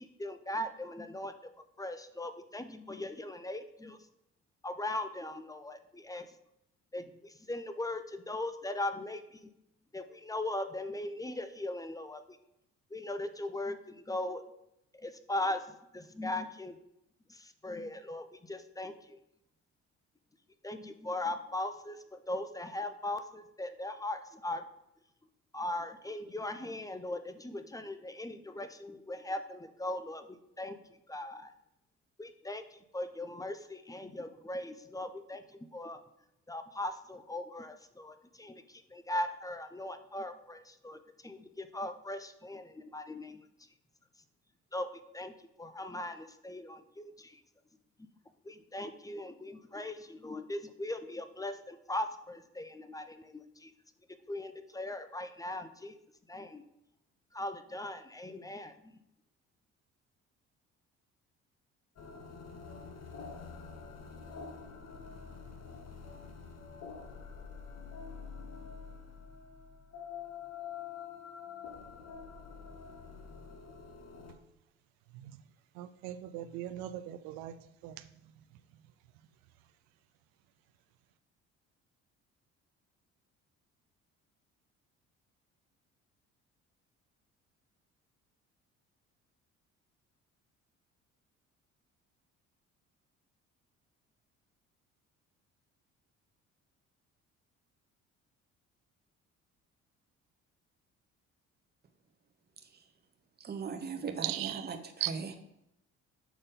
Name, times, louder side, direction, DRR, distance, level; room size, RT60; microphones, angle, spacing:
voice 1, 0.0-1.3 1.8-4.0 4.6-6.3 6.9-9.5 9.9-12.4 12.9-14.4 15.0-16.8 17.3-19.2 20.6-24.6 25.5-30.8 31.1-31.5 32.2-36.0 36.5-43.4 44.7-45.3 45.6-47.4 48.4-53.7 54.3-56.0 56.3-56.6 57.3-58.9, left 1 dB, 10° left, 9 dB, 0.5 m, -39 dB
sound 1, 62.0-74.3, left 6 dB, 45° left, 1.0 m, -47 dB
voice 2, 75.7-77.6 77.8-78.1 104.2-104.7 105.0-105.1, right 14 dB, 75° right, 13 dB, 0.5 m, -38 dB
voice 3, 103.4-105.4, right 5 dB, 25° right, 5 dB, 0.9 m, -39 dB
6.9 x 3.9 x 3.7 m, 0.82 s
hypercardioid pair, 55°, 35 cm